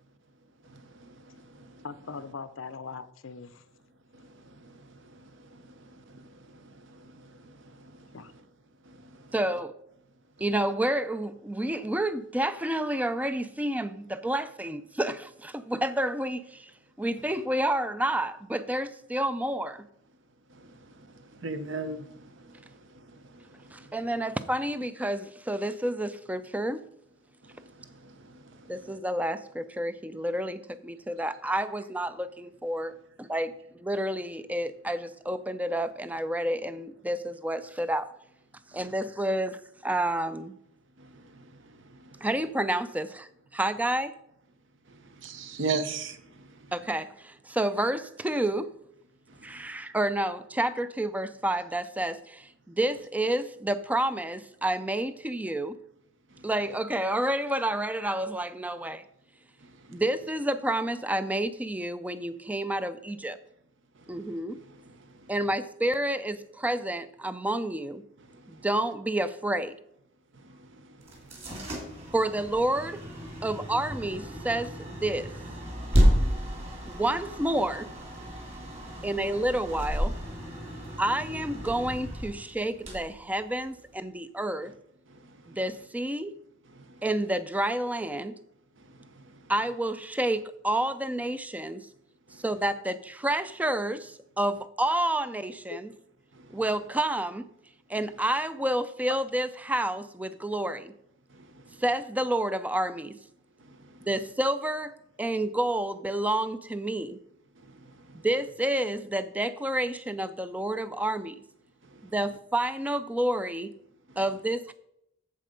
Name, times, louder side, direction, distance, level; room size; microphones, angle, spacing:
voice 1, 0.7-1.8 4.2-8.1 8.9-9.2 20.5-21.1 21.3-22.7 23.1-23.9 27.5-27.6 28.0-28.7 41.0-41.5 41.8-42.2 45.2-46.5 56.4-56.5 59.9-60.0 64.1-64.2 65.2-65.3 68.3-68.4 70.4-71.0 71.2-71.5 71.8-71.9 76.2-76.3 78.6-78.7 80.8-81.0 85.2-85.3 86.9-87.0 89.2-89.4 101.3-101.6 103.7-103.8 107.7-108.2 111.9-112.0, right 4 dB, 60° right, 0.8 m, -40 dB
voice 2, 1.8-3.6 8.1-8.3 95.7-95.8, left 5 dB, 70° left, 0.6 m, -40 dB
voice 3, 9.3-9.8 10.4-16.7 17.0-19.9 23.7-26.8 28.7-32.9 33.2-33.5 33.8-38.1 38.7-40.5 42.2-44.1 46.7-48.7 49.4-55.8 56.4-59.0 59.9-63.4 64.1-64.6 65.3-68.0 68.5-69.8 72.1-73.0 73.4-74.7 75.0-75.3 76.9-77.9 79.0-80.2 81.0-84.7 85.5-86.4 87.0-88.4 89.5-91.9 92.3-95.9 96.5-97.5 97.9-100.9 101.8-103.2 104.0-107.2 108.2-111.4 112.0-113.7 114.2-114.7, right 1 dB, 5° right, 0.3 m, -29 dB
sound 1, 71.0-83.9, equal, 30° right, 2.5 m, -31 dB
7.6 x 7.5 x 5.2 m
head